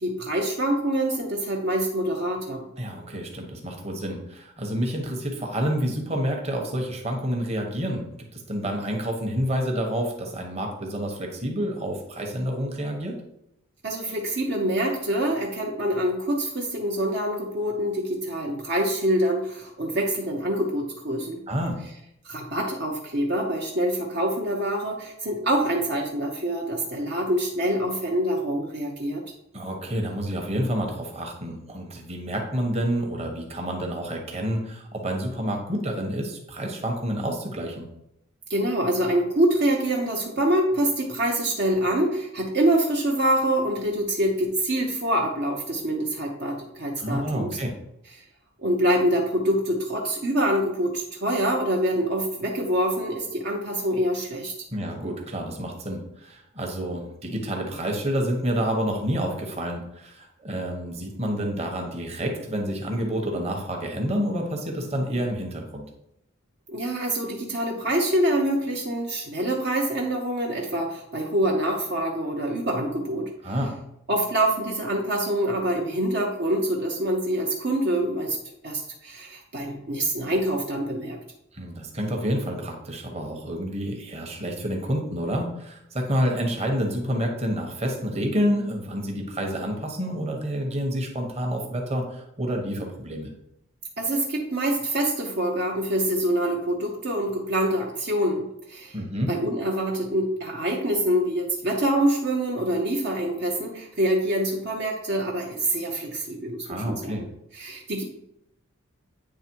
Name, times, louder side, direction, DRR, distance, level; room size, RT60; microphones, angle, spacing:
voice 1, 0.0-2.6 13.8-21.4 22.2-29.2 38.5-47.6 48.6-54.5 66.7-73.5 74.1-78.4 78.6-81.2 94.0-99.0 99.3-107.2 107.5-108.0, right 1 dB, 50° right, -1 dB, 0.9 m, -25 dB
voice 2, 2.8-13.2 21.5-21.8 29.5-37.9 47.0-47.7 54.7-65.8 73.4-73.7 81.5-93.3 98.9-99.3 106.6-107.2, equal, 30° right, 2 dB, 1.2 m, -28 dB
9.0 x 3.4 x 4.6 m, 0.82 s
head